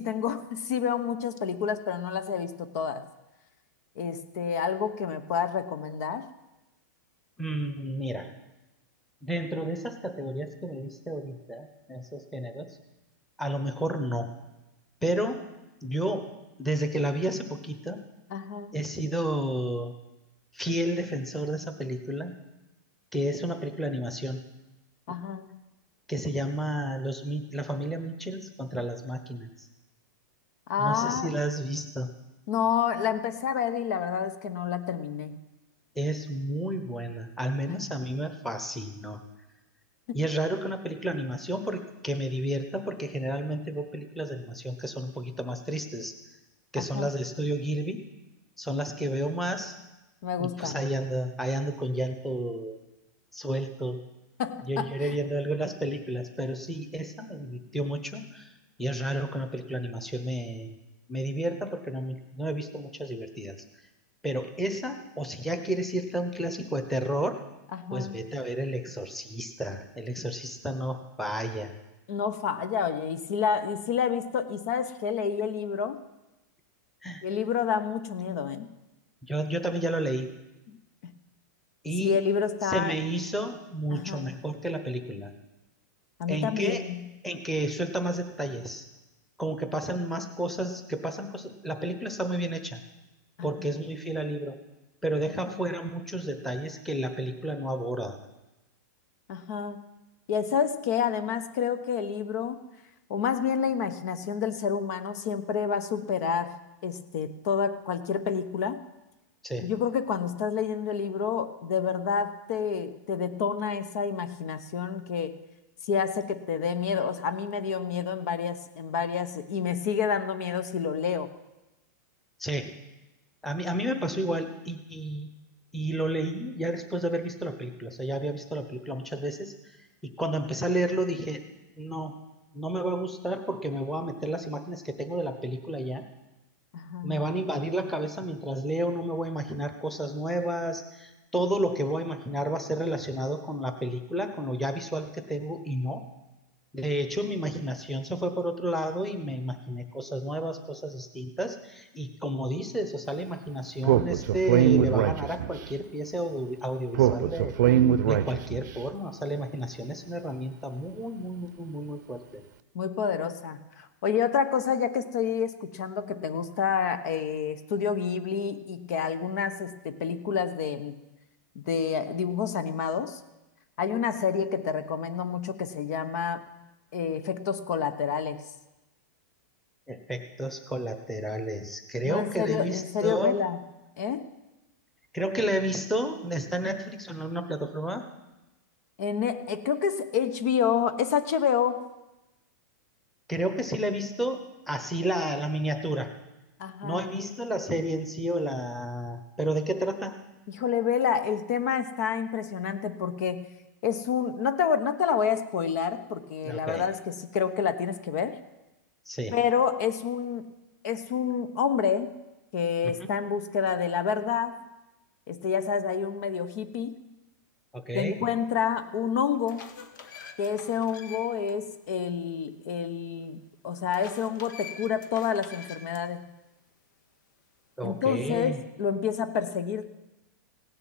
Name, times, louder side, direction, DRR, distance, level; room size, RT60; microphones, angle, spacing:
voice 1, 0.0-3.0 4.0-6.3 18.3-18.8 25.1-25.6 30.7-31.3 32.5-35.4 37.7-38.0 40.1-40.2 46.8-47.1 50.2-50.8 54.4-55.1 67.7-68.2 72.1-76.0 77.2-78.7 80.7-80.8 81.0-81.1 82.0-82.9 83.9-84.3 86.2-87.0 95.5-95.6 99.3-99.8 100.3-102.6 103.1-106.6 106.8-108.8 109.6-115.4 115.9-121.3 136.7-137.2 162.7-171.0 171.5-173.2 173.8-176.4 176.9-178.4 182.0-183.6 184.0-184.3 186.6-186.8 189.0-191.8 196.6-197.1 200.5-203.5 203.8-208.4 209.3-210.5 210.8-212.1 212.5-214.6 215.3-217.1 217.9-219.7 220.4-223.4 223.6-226.2 227.8-229.9, left 7 dB, 55° left, 12 dB, 1.1 m, -28 dB
voice 2, 7.4-8.3 9.2-12.8 13.4-14.3 15.0-15.5 15.8-16.3 16.6-18.1 18.7-19.9 20.5-22.3 23.1-24.4 26.1-29.7 30.8-32.1 35.9-39.2 40.1-46.1 46.7-48.0 48.6-49.8 50.4-52.8 53.3-54.0 54.7-58.5 58.8-60.8 61.1-63.6 64.2-67.4 67.9-71.7 77.0-77.2 79.2-80.3 81.8-82.2 82.6-85.3 86.3-86.9 87.2-88.8 89.4-92.8 93.4-94.6 95.0-98.2 109.4-109.7 122.4-122.7 123.4-125.3 125.7-129.8 130.0-131.4 131.8-132.2 132.5-136.1 137.0-146.1 146.7-157.6 158.0-162.4 179.9-183.3 185.1-188.1 193.3-196.1 196.8-200.2 206.4-206.9 209.1-209.3 212.8-213.1 217.7-218.3 227.8-228.6, right 1 dB, ahead, 6 dB, 1.0 m, -31 dB
Speech, 153.8-155.7 156.9-158.7, right 11 dB, 70° right, 0.6 m, -22 dB
sound 1, 218.5-218.6 219.2-221.5 221.9-222.0 223.9-226.0, left 7 dB, 75° left, 1.5 m, -45 dB
16.5 x 6.8 x 9.2 m, 0.97 s
hypercardioid pair, 150°, 10 cm